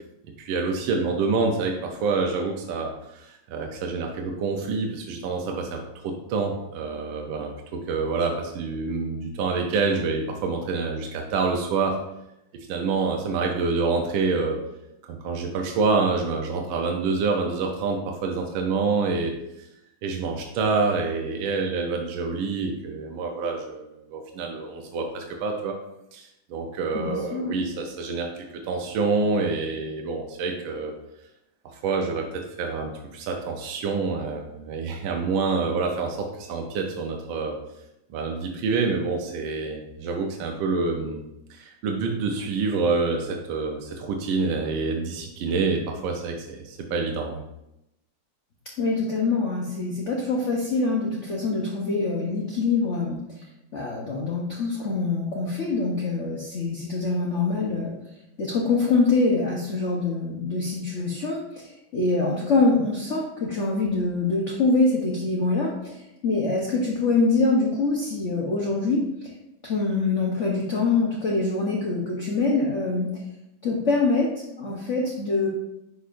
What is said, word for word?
Et puis elle aussi, elle m'en demande. C'est vrai que parfois, j'avoue que ça, heu, que ça génère quelques conflits parce que j'ai tendance à passer un peu trop de temps, heu, ben, plutôt que, voilà, passer du du temps avec elle. Je vais aller parfois m'entraîner jusqu'à tard le soir et finalement, ça m'arrive de de rentrer, heu, quand quand j'ai pas le choix, hein, je me je rentre à vingt-deux heures-vingt-deux heures trente parfois des entraînements et et je mange tard et et elle, elle va déjà au lit et que moi, voilà, je au final, on se voit presque pas, tu vois? Donc Bien heu, sûr, oui. oui, ça ça génère quelques tensions et bon, c'est vrai que parfois, je devrais peut-être faire un petit peu plus attention, heu et à moins, heu, voilà, faire en sorte que ça empiète sur notre, heu, bah, notre vie privée. Mais bon, c'est j'avoue que c'est un peu le, mmh, le but de suivre, heu, cette, heu, cette routine et être discipliné et parfois, c'est vrai que c'est c'est pas évident, ouais. Oui, totalement, hein. C'est c'est pas toujours facile, hein, de toute façon, de trouver, heu, l'équilibre, heu, bah, dans dans tout ce qu'on qu'on fait. Donc, heu, c'est c'est totalement normal, heu, d'être confronté à ce genre de de situation. Et euh, en tout cas, on on sent que tu as envie de de trouver cet équilibre-là. Mais est-ce que tu pourrais me dire, du coup, si, heu, aujourd'hui, ton emploi du temps, en tout cas les journées que que tu mènes, hem, te permettent, en fait, de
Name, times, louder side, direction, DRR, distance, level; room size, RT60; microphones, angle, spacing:
voice 1, 0.4-12.0 12.7-14.6 15.1-19.7 20.0-25.8 26.1-30.9 31.7-37.5 38.1-41.2 41.5-47.4, right 4 dB, 80° right, 2 dB, 1.5 m, -27 dB
voice 2, 26.9-27.6 48.8-53.2 53.7-57.9 58.4-69.0 69.6-73.1 73.6-75.5, left 3 dB, 45° left, -2 dB, 1.1 m, -24 dB
10.0 x 5.4 x 2.6 m, 0.88 s
omnidirectional pair, 2.1 m